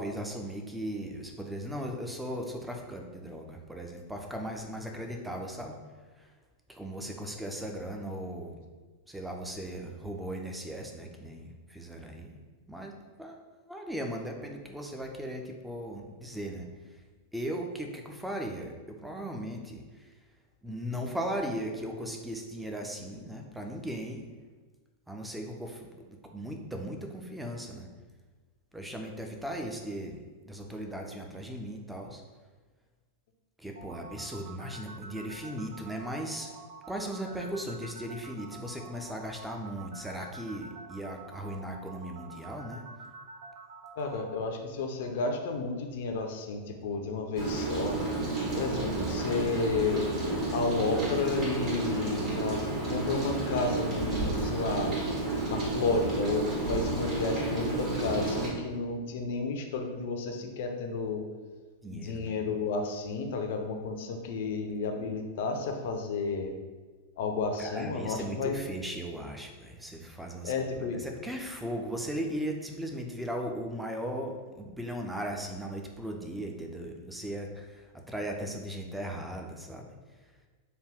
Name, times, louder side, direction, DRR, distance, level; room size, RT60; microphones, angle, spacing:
voice 1, 0.0-5.8 6.2-6.3 6.7-8.6 9.1-12.4 12.7-12.9 13.2-13.4 13.7-16.7 17.3-20.1 20.6-24.3 25.1-27.9 28.7-30.2 30.5-32.2 33.6-36.5 36.9-42.9 61.8-62.3 67.6-79.9, equal, 5° right, 2 dB, 0.4 m, -37 dB
sound 1, 33.7-44.4, right 4 dB, 55° right, 0.5 m, -47 dB
voice 2, 44.0-48.0 48.5-50.1 50.5-54.9 55.5-61.2 61.9-66.5 67.2-68.6 70.4-71.0, left 4 dB, 55° left, 4 dB, 0.4 m, -32 dB
Rain, 47.4-58.5, right 2 dB, 35° right, 1.0 m, -31 dB
3.3 x 2.3 x 3.5 m, 1.4 s
figure-of-eight pair, 90°, 0 cm